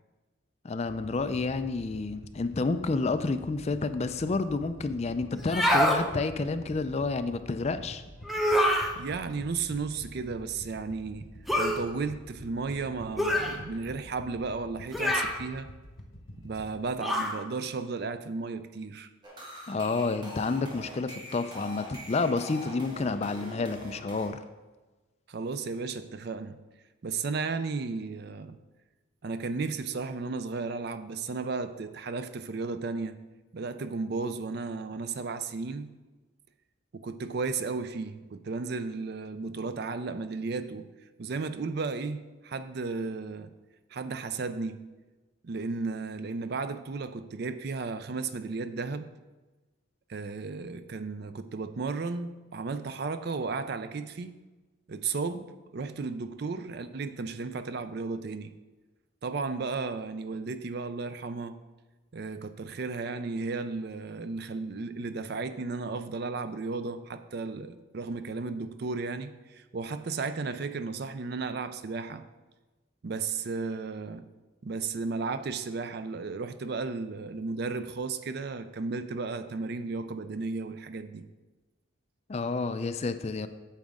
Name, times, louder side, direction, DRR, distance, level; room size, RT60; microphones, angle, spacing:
voice 1, 0.6-8.0 19.7-24.4 82.3-83.5, left 3 dB, 30° left, 10 dB, 0.4 m, -30 dB
sound 1, 0.8-16.8, equal, 65° left, 2.2 m, -48 dB
sound 2, 5.4-6.0 8.2-8.9 11.5-11.8 13.2-13.6 14.9-15.4 17.0-17.4, equal, ahead, 0.7 m, -25 dB
voice 2, 9.0-11.3 11.6-15.7 16.4-19.1 25.3-26.6 27.0-28.6 29.2-33.1 33.5-35.9 36.9-40.9 41.2-43.5 43.9-44.8 45.4-49.1 50.1-54.3 54.9-58.5 59.2-61.6 62.1-72.2 73.0-74.3 74.6-81.2, right 4 dB, 50° right, 10 dB, 0.4 m, -34 dB
sound 3, 19.2-24.3, left 1 dB, 20° right, 1.6 m, -43 dB
8.9 x 7.4 x 3.6 m, 1.2 s
head